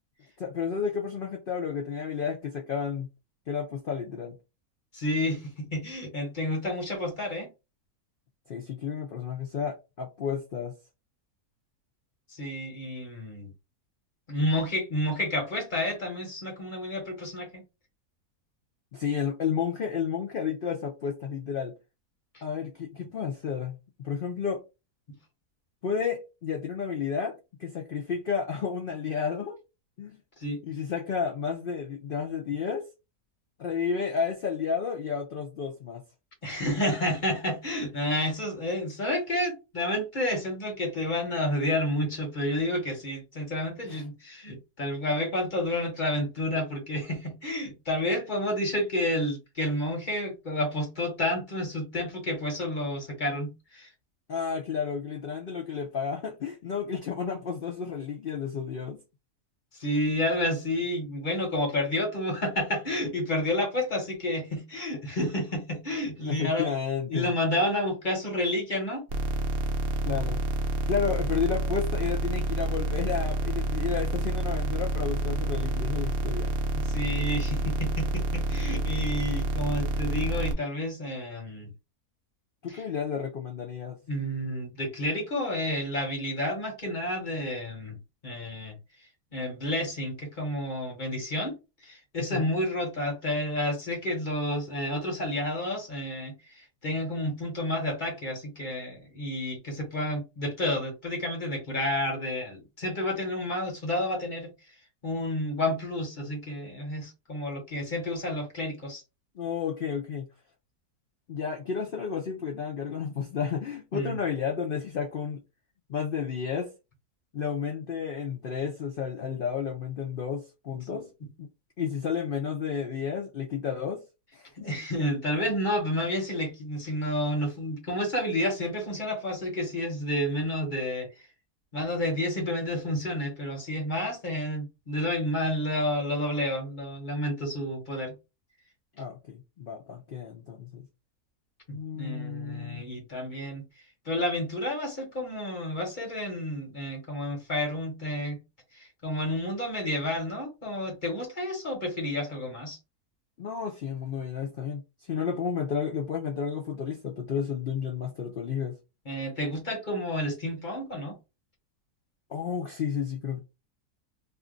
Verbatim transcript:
Sa- Pero ¿sabes de qué personaje te hablo? Que tenía habilidades que sacaban, que era postal literal. Sí, te gusta mucho apostar, ¿eh? Sí, sí quiero que mi personaje sea apuestas. Sí, y mm, un monje, un monje que apuesta, ¿eh? También es una, como una buena idea para el personaje. Sí, el, el monje, el monje adicto a las apuestas, literal. A ver, ¿qué, qué puedo hacer? Por ejemplo, puede ya tiene una habilidad que sacrifica a un aliado Sí. y si saca más de, de más de diez revive a ese aliado y a otros dos más. Ah, eso, eh, ¿sabe qué? Realmente siento que te van a odiar mucho, pero yo digo que sí. Sinceramente, yo- tal vez a ver cuánto dura nuestra aventura, porque tal vez podemos decir que el, que el monje apostó tanto en su tiempo que por eso lo sacaron. Ah, claro, que literalmente lo que le paga. No, que el chabón apostó sus reliquias de su dios. Sí, algo así. Bueno, como perdió tú y perdió la apuesta, así que y ahora- y lo Efectivamente, mandaban a buscar su reliquia, ¿no? claro. Claro, perdió la apuesta y ahora tiene que ir a volver a... ir a- Está haciendo una aventura para buscar sus reliquias de la historia. Sí, y como te digo, y tal vez em, ¿Tú qué habilidad le recomendarías? mm, de clérigo, eh, la habilidad más que nada de em, eh, eh, blessing, que es como bendición, esa es muy rota, te hace que los eh, otros aliados eh, tengan como un punto más de ataque, así que, y que se puedan, de todo, de- prácticamente de curar, de, siempre va a tener un más, su dado va a tener un one plus, así que es como lo que siempre usan los clérigos. Oh, ok, ok. Ya, quiero hacer algo así porque tenga que ver con apostar. Otra una Mm. habilidad donde si saco un más de diez le aumente en tres, o sea, al, al dado le aumente en dos puntos. Y si sale menos de diez le quita dos. Tal vez no, pero más bien si, le, qui- si no, no fun- como esa habilidad siempre funciona, puede ser que si es de menos de menos de diez simplemente funcione, pero si es más, eh, le doy más, lo, lo dobleo, lo- le aumento su poder. Ah, ok, va, va, queda entonces. Eh, Mm, y también, pero la aventura va a ser como, va a ser en, eh, como en Faerun, te- como en un mundo medieval, ¿no? Como, ¿te gusta eso o preferirías algo más? no, sí, el mundo ideal está bien. Si no le podemos meter, algo- le puedes meter algo futurista, pero tú eres el Dungeon Master, tú eliges. Eh, ¿te gusta como el steampunk o no? Oh, sí, sí, sí, creo.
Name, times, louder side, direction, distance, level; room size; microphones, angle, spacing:
voice 1, 0.4-3.1 3.5-4.4 8.5-10.8 18.9-21.8 22.4-24.6 25.8-29.6 30.0-30.2 30.6-32.9 33.6-36.0 43.8-44.0 54.3-59.0 66.2-67.3 70.0-70.4 70.9-76.5 82.6-84.0 92.3-92.5 109.3-110.3 111.3-115.4 115.9-116.7 117.3-121.1 121.4-121.5 121.8-124.0 124.3-124.7 139.0-140.8 141.7-142.8 153.4-158.8 162.3-163.4, left 7 dB, 90° left, 0.4 m, -32 dB
voice 2, 4.9-7.5 12.3-13.5 14.3-17.6 22.3-22.4 30.4-30.6 36.4-53.9 59.7-66.7 67.1-69.0 76.7-81.7 82.7-82.8 84.1-88.0 88.2-88.8 89.3-91.5 91.8-104.5 105.0-109.0 113.9-114.2 120.9-121.0 124.6-131.1 131.7-138.1 141.7-143.6 144.0-148.4 148.7-152.8 159.0-161.2, left 1 dB, 35° left, 1.1 m, -30 dB
sound 1, 69.1-80.5, right 2 dB, 70° right, 0.5 m, -28 dB
2.6 x 2.4 x 3.7 m
omnidirectional pair, 1.6 m